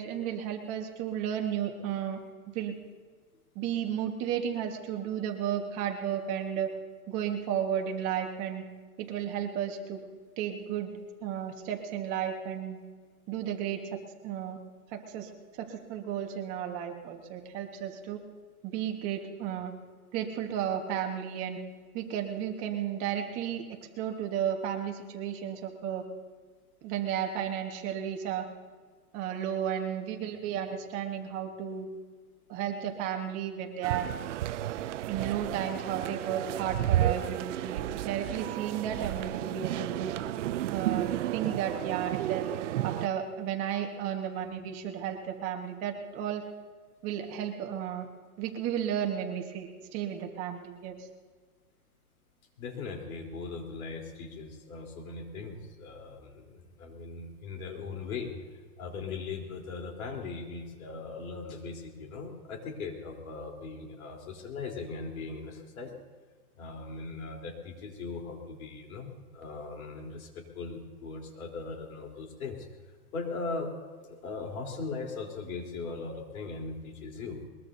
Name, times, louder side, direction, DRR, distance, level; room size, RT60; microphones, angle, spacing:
voice 1, 0.0-2.2 2.5-2.8 3.5-6.7 7.1-8.6 9.0-10.0 10.4-10.9 11.2-12.8 13.3-14.0 14.2-14.6 14.9-15.3 15.6-18.2 18.6-19.7 20.1-21.6 21.9-23.6 24.0-26.1 26.8-28.5 29.1-31.9 32.5-34.1 35.0-40.1 40.7-42.5 42.8-46.4 47.0-48.1 48.4-51.1, right 9 dB, 30° right, 3 dB, 1.6 m, -33 dB
sound 1, 33.8-43.1, right 13 dB, 55° right, 0.5 m, -32 dB
voice 2, 52.6-58.3 58.8-66.1 66.5-72.7 73.1-73.7 74.0-77.4, left 4 dB, 65° left, 1 dB, 3.7 m, -39 dB
22.0 x 21.5 x 2.7 m, 1.5 s
hypercardioid pair, 150°, 46 cm